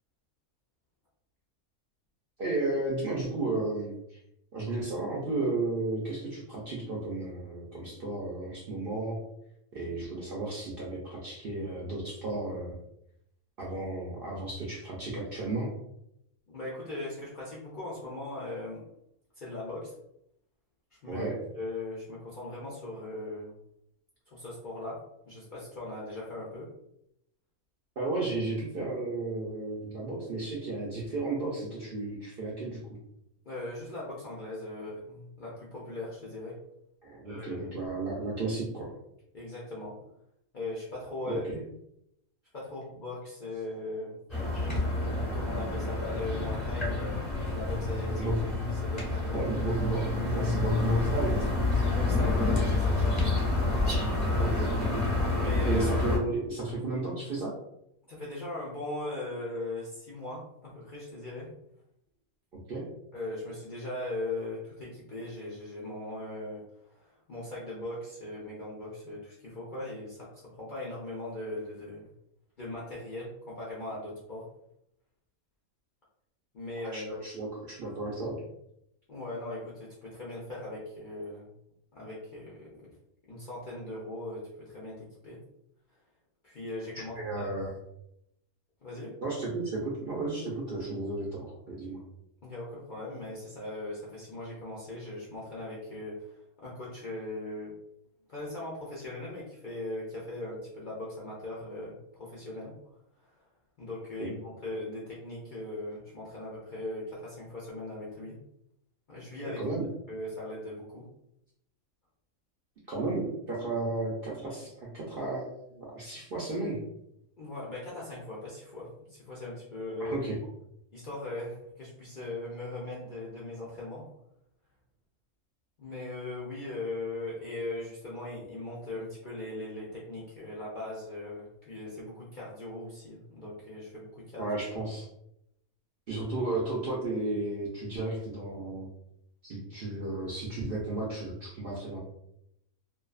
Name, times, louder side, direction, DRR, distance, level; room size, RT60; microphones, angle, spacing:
voice 1, 2.4-4.2 4.5-9.2 9.7-12.8 13.6-15.7 21.1-21.4 28.0-32.8 37.0-38.9 41.2-41.6 48.2-48.4 49.3-51.4 54.3-54.7 55.6-57.5 62.7-62.8 76.9-78.4 87.0-87.7 89.2-92.0 104.2-104.3 109.6-109.9 112.9-116.8 120.0-120.4 134.4-135.1 136.1-138.9 139.4-142.0, right 2 dB, 65° right, -5 dB, 0.5 m, -33 dB
voice 2, 16.5-18.9 19.4-19.9 20.9-21.2 21.5-23.5 24.3-25.0 25.3-26.7 33.4-36.6 37.2-37.7 39.3-39.9 40.5-41.4 42.5-44.2 45.3-48.3 48.7-49.5 50.0-50.5 51.8-53.3 55.3-56.1 58.1-61.5 63.1-66.6 66.9-72.1 72.6-74.5 76.5-77.2 79.1-81.5 81.9-82.9 83.3-85.4 86.4-87.5 88.8-89.1 92.4-97.7 98.3-102.7 103.8-108.4 109.1-109.6 110.1-111.1 117.4-120.2 120.9-124.0 125.8-134.5, left 2 dB, 60° left, -6 dB, 0.5 m, -39 dB
sound 1, 44.3-56.2, left 2 dB, ahead, 1.1 m, -28 dB
2.6 x 2.3 x 2.3 m, 0.79 s
omnidirectional pair, 1.5 m